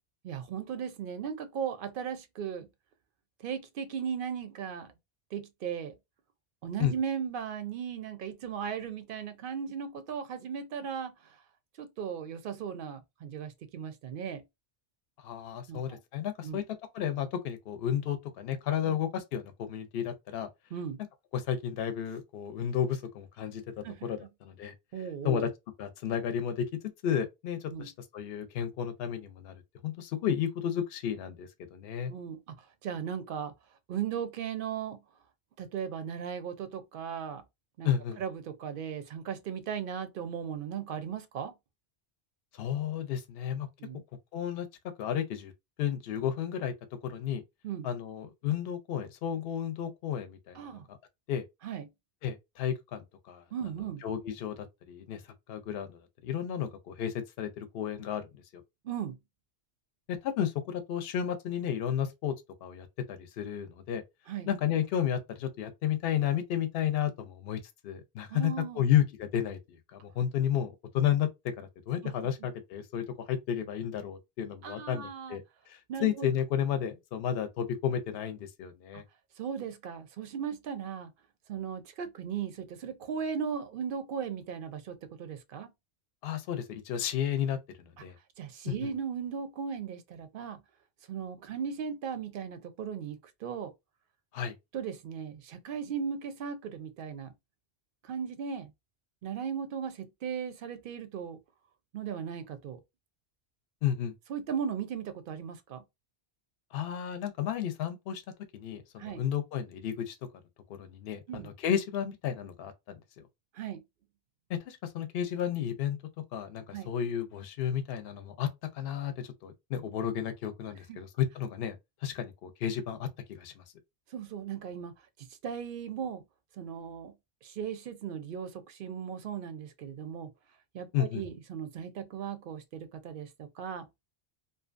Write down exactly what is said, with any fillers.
いや、ほんとですね。なんかこう新しく、定期的に何かできて、同うん。じメンバーになんかいつも会えるみたいな感じのことを始めたら、ちょっと良さそうな感じがしてきましたね。ああ、なんかそうですね。なんかそういっうん。たところで、ま、特にこう運動とかね、体を動かすようなコミュニティだったら、うん。なんかここ最近だいぶこう運動不足も感じてたところだったので、おおおお。友達とか繋がりもできつつ、ね、ちょっとしうん。たそういう健康のためにもなるって、ほんとすごいいいこと尽くしなんですけどね。うん、あ、じゃあなんか、運動系の、例えば習い事とか、なんかうんうん。クラブとかで参加してみたいなって思うものなんかありますか？そうですね。ま、うん。結構ここの近く歩いてじゅっぷん、じゅうごふんぐらい行ったところに、うん。あの、運動公園総合運動公園みたいなのあがあって、あ、はい。で、体育館とか、あの、うんうん。競技場だったりね、サッカーグラウンドだったり、色んなのがこう併設されてる公園があるんですよ。うん。で、多分そこだと週末にね、色んなスポーツとかをやってたりするので、はい。なんかね、興味あったらちょっとやってみたいな、見てみたいなとも思いつつ、なあかなかこうあ。勇気が出ないというか、もうほんとにもう大人になってからってどうやって話しかけて、そういうとこ入っていけばいいんだろうっていうのも分かんなくああ、て、なるほど。ついついね、これまで、そう、まだ飛び込めてないんですよあ、ね。そうですか。そうしましたら、その近くにそういったそれ公営の運動公園みたいな場所ってことですか？ああ、そうです。一応市営になってるのあ、で。じゃ市営うんうん。の運動公園でしたらば、その管理センターみたいなところに行くと、はい。とですね、社会人向けサークルみたいな感じで、習い事が設定されているとのではないかと。うんうん。そういったものを見てみたことありますか？ああ、なんか前に散歩した時に、そのはい。運動公園の入り口とかのところにね、うん。あの掲示板みたいなのがあったんですよ。はい。で、確かその掲示板にイベントとか、なんかはい。そういう募集みたいなのもあったかなってちょっとね、おぼろげな記憶なんですけど、そういったのがね、確かにこう掲示板あった気がします。そうそう、なんか今、自治体もその市営施設の利用促進もそうなんですけれども、やっぱうんうん。りその在宅ワークをしてる方ですとか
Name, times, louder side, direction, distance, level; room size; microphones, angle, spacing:
voice 1, 0.2-2.7 3.4-4.9 5.3-5.9 6.6-11.3 11.8-14.4 15.7-16.0 16.4-16.6 18.9-19.0 20.7-21.0 23.8-24.0 24.9-25.5 27.7-27.9 32.1-33.5 33.9-35.0 35.6-37.4 37.8-41.5 43.8-44.0 47.6-47.9 50.5-50.8 51.6-51.9 53.5-54.0 58.8-59.2 64.3-64.5 68.3-68.8 72.2-72.3 74.6-75.4 75.9-76.3 79.4-81.1 81.5-85.7 88.4-90.6 91.1-93.7 94.7-97.3 98.0-98.7 99.2-101.4 101.9-102.8 104.3-105.8 109.0-109.2 111.3-111.5 113.5-113.8 116.7-116.9 120.9-121.0 124.1-124.9 125.2-126.2 126.6-127.1 127.4-130.3 130.7-133.9, right 7 dB, 65° right, 0.7 m, -37 dB
voice 2, 15.2-16.6 16.9-20.5 21.3-23.6 24.0-24.7 25.2-25.5 25.8-26.7 27.0-32.1 37.8-38.2 42.5-43.7 44.3-44.7 45.0-45.5 45.8-46.7 47.0-47.4 47.8-50.8 51.3-51.4 52.2-53.4 54.0-55.2 55.5-58.2 58.5-58.6 60.1-62.3 62.6-64.0 64.5-67.6 67.8-79.0 86.2-88.2 88.7-88.9 94.3-94.6 103.8-104.1 106.7-108.2 108.5-110.2 110.7-113.0 114.5-116.0 116.3-118.5 118.7-121.7 122.0-123.6 130.9-131.2, left 9 dB, 70° left, 0.8 m, -32 dB
2.6 x 2.2 x 2.4 m
omnidirectional pair, 1.1 m